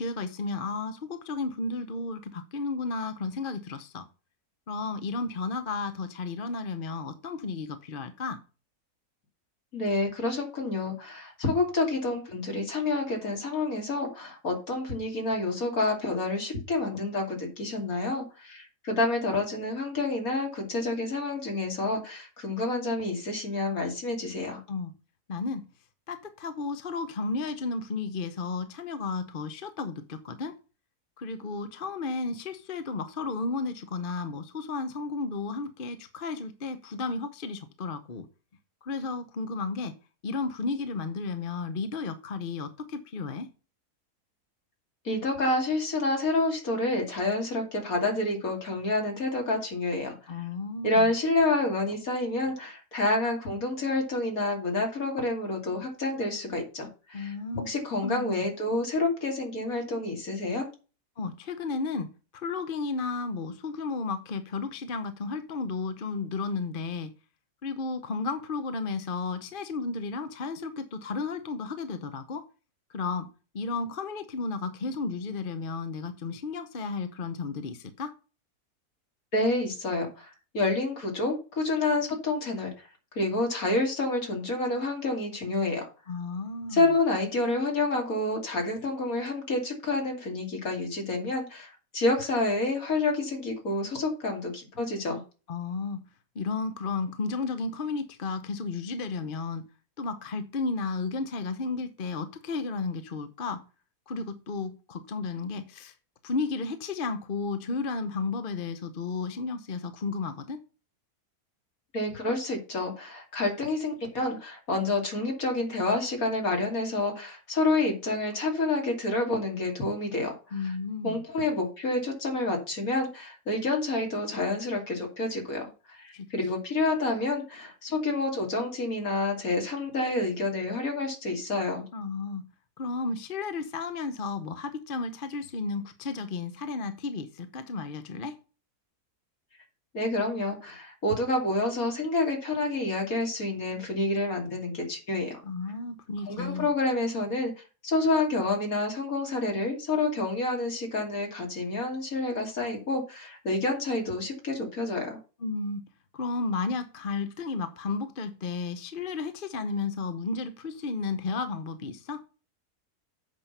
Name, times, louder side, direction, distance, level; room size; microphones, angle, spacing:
voice 1, 0.0-4.1 4.7-8.4 24.7-24.9 25.3-25.7 26.1-30.5 31.2-38.3 38.8-40.0 40.2-43.5 50.3-51.1 57.1-57.7 58.0-58.5 61.2-67.1 67.6-72.4 72.9-73.3 73.5-78.1 86.1-86.9 95.5-96.0 96.3-99.6 100.0-103.6 104.1-105.9 106.2-110.6 120.5-121.2 126.1-126.3 131.9-132.5 132.8-138.4 145.4-146.7 155.4-155.9 156.1-162.2, left 4 dB, 40° left, 0.9 m, -33 dB
voice 2, 9.7-24.6 45.0-50.1 50.8-60.7 79.3-80.3 80.5-82.9 83.1-85.9 86.7-95.2 111.9-120.3 120.6-120.7 121.0-131.9 139.9-145.4 146.3-147.5 147.8-155.2, left 2 dB, 60° left, 3.0 m, -28 dB
8.2 x 5.4 x 5.6 m
omnidirectional pair, 1.6 m